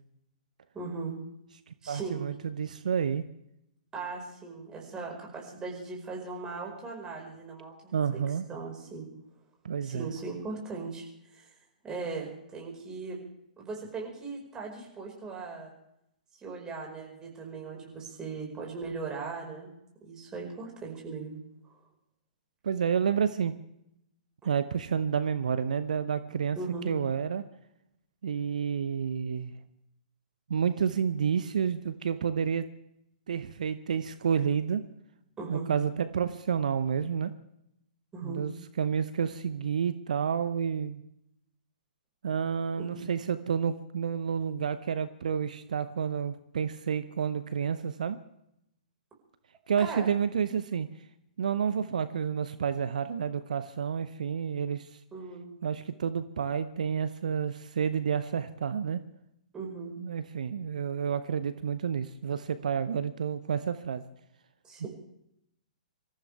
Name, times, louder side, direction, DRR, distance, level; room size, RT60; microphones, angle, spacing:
voice 1, 0.7-1.2 1.8-2.3 3.9-8.2 8.5-9.1 9.8-11.0 11.3-11.5 11.8-13.2 13.6-15.7 16.4-19.7 20.0-21.4 21.7-21.8 26.6-26.9 35.4-35.7 38.1-38.4 42.8-43.0 49.8-50.1 50.7-50.8 55.1-55.4 59.5-59.9 64.6-64.9, right 4 dB, 15° right, -1 dB, 5.0 m, -38 dB
voice 2, 1.9-3.2 7.9-8.5 9.6-10.1 22.6-23.5 24.4-26.6 26.8-27.5 28.2-29.5 30.5-32.6 33.3-34.8 35.5-37.3 38.2-41.0 42.2-48.2 49.7-50.9 51.4-54.9 55.6-59.0 60.0-64.0 64.8-64.9, right 7 dB, 60° right, 12 dB, 0.8 m, -30 dB
25.0 x 14.0 x 3.4 m, 0.79 s
figure-of-eight pair, 120°, 5 cm